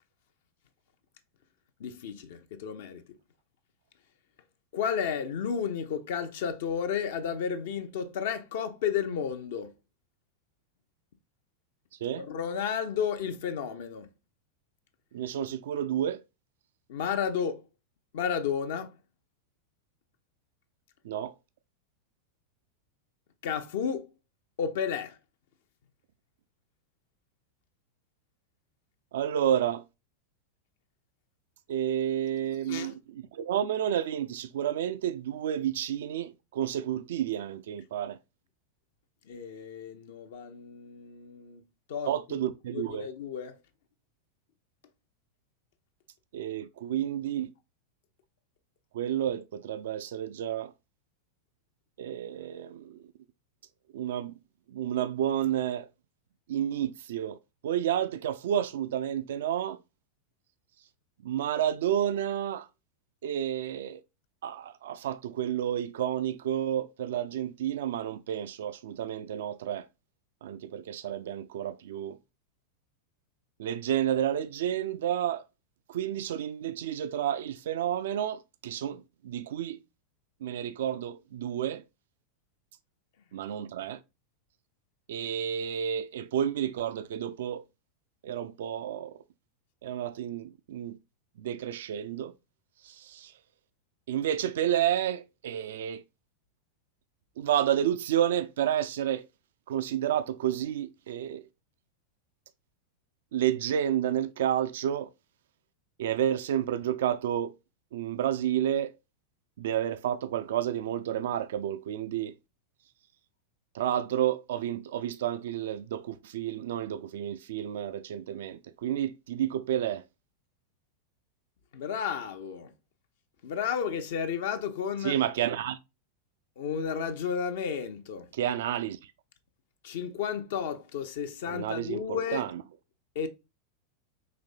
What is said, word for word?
Difficile, che te lo meriti. Qual è l'unico calciatore ad aver vinto tre coppe del mondo? Sì. Ronaldo il fenomeno. Ne sono sicuro due. Marado- Maradona. No. Cafù o Pelé? Allora, ehm, il fenomeno ne ha vinti sicuramente due vicini consecutivi anche, mi pare. E novantotto duemiladue. E quindi quello è- potrebbe essere già ehm, una, una buon inizio. Poi gli altri, Cafù assolutamente no, Maradona eh, ha, ha fatto quello iconico per l'Argentina, ma non penso, assolutamente no, tre, anche perché sarebbe ancora più leggenda della leggenda. Quindi sono indeciso tra il fenomeno, che son- di cui me ne ricordo due, ma non tre, e, e poi mi ricordo che dopo era un po', era andato in, in decrescendo. Invece Pelé, eh, vado a deduzione, per essere considerato così eh, leggenda nel calcio e aver sempre giocato in Brasile, deve aver fatto qualcosa di molto remarkable. Quindi, tra l'altro, ho, vinto- ho visto anche il docufilm, non il docufilm, il film recentemente. Quindi ti dico Pelé. Bravo. Bravo che sei arrivato con Sì, ma che, ana- un ragionamento. che analisi, cinquantotto, analisi sessantadue importante. e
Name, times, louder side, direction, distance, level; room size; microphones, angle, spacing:
voice 1, 1.8-3.0 4.7-9.7 12.2-14.1 16.9-17.6 18.1-19.0 23.4-24.1 24.6-25.2 32.7-32.9 39.3-41.6 41.9-42.1 42.7-43.5 121.7-122.7 123.4-125.2 126.6-128.3 129.8-132.4 133.2-133.3, left 7 dB, 55° left, 0.6 m, -32 dB
voice 2, 15.1-16.2 21.0-21.3 29.1-29.8 31.7-38.2 42.1-43.1 46.3-47.5 48.9-50.7 52.0-53.1 53.9-54.3 54.7-55.9 56.5-57.4 57.6-59.8 61.2-62.7 63.2-64.0 64.4-69.9 70.4-72.2 73.6-75.4 75.9-79.8 80.4-81.8 83.3-84.0 85.1-87.6 88.2-89.2 89.8-91.0 91.4-92.3 92.8-93.3 94.1-96.0 97.4-99.3 99.7-101.4 103.3-105.1 106.0-107.5 107.9-108.9 109.6-112.3 113.7-120.0 125.0-125.8 128.3-129.1 131.5-132.6, right 10 dB, 60° right, 0.3 m, -30 dB
5.0 x 3.2 x 2.5 m
figure-of-eight pair, 90°, 0 cm